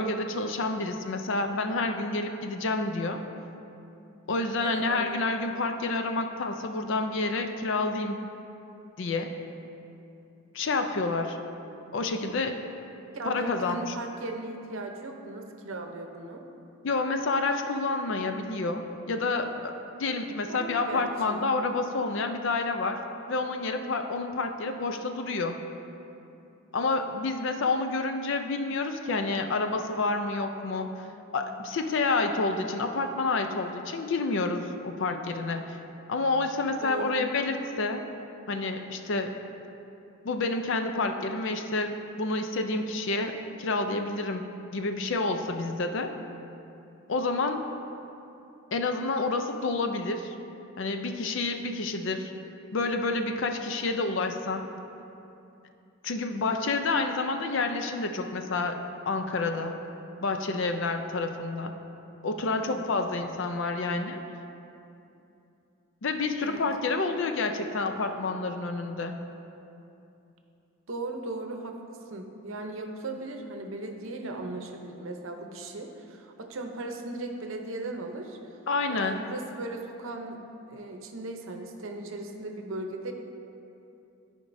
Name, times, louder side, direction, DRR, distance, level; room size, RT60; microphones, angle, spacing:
voice 1, 0.0-3.2 4.3-8.2 9.0-9.3 10.5-11.4 11.9-12.6 13.2-13.9 16.8-19.7 20.0-25.6 26.7-30.9 31.3-35.8 36.1-38.0 38.5-39.3 40.2-46.1 47.1-47.6 48.7-50.3 50.8-52.3 52.7-54.7 56.0-58.8 59.1-59.7 60.2-61.7 62.2-64.2 66.0-69.1 78.7-79.2, left 3 dB, 60° left, 6 dB, 0.5 m, -29 dB
voice 2, 4.6-5.3 13.1-16.5 20.5-21.4 36.8-37.3 62.5-62.9 66.4-66.6 70.9-71.8 72.1-78.6 78.9-80.4 80.7-83.1, right 2 dB, 70° right, 4 dB, 0.7 m, -37 dB
13.5 x 5.2 x 2.6 m, 2.8 s
head